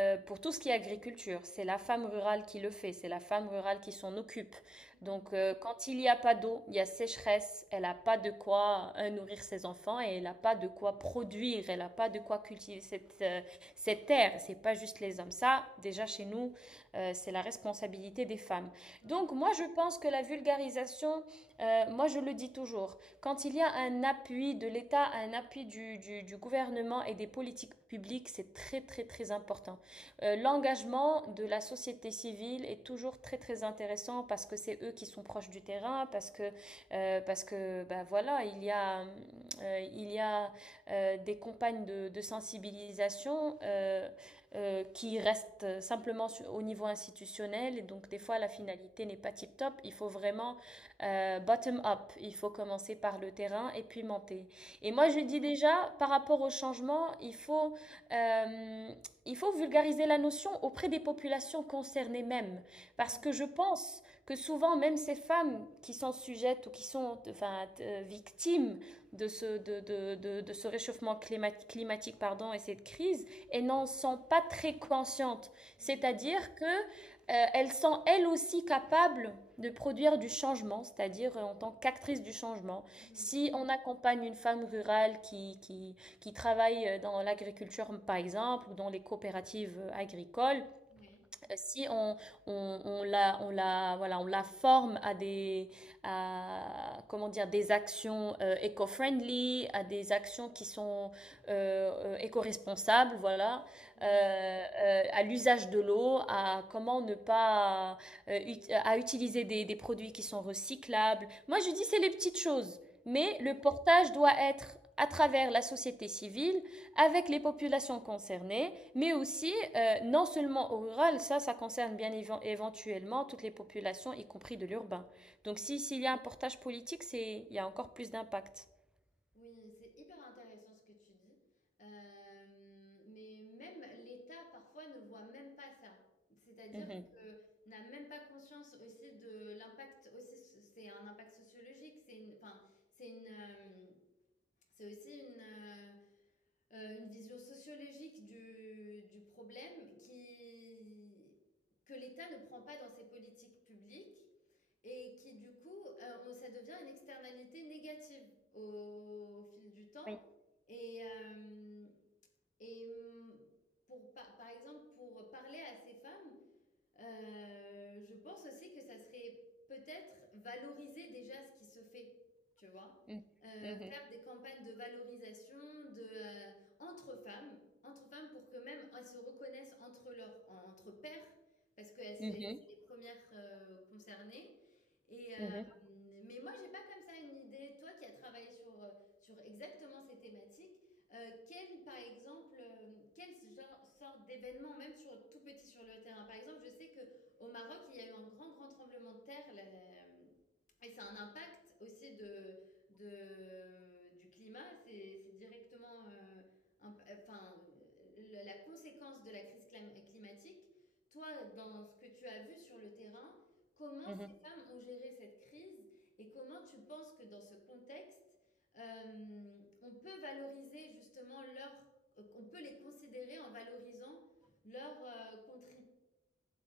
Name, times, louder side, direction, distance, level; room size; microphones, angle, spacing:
voice 1, 0.0-59.0 59.3-90.7 91.5-112.8 113.1-128.6 136.7-137.1 160.1-160.2 173.1-173.2 173.6-173.9 182.2-182.6 185.4-185.6 214.1-214.3, right 1 dB, 5° right, 0.4 m, -35 dB
voice 2, 4.9-5.2 19.0-19.2 48.1-48.3 54.9-55.0 63.0-63.2 75.8-76.0 82.9-83.4 90.9-91.2 103.9-104.2 113.0-113.3 125.5-125.6 129.3-131.4 131.8-136.0 136.3-144.0 144.8-146.1 146.7-151.3 151.9-154.2 154.8-160.2 160.7-162.0 162.6-163.5 163.9-166.4 166.9-172.2 172.6-173.0 173.4-181.3 181.8-190.8 191.1-200.3 200.8-206.5 206.8-210.6 211.1-213.4 213.8-218.2 218.7-221.9 222.1-225.8, left 1 dB, 45° left, 1.9 m, -52 dB
11.5 x 9.0 x 4.0 m
head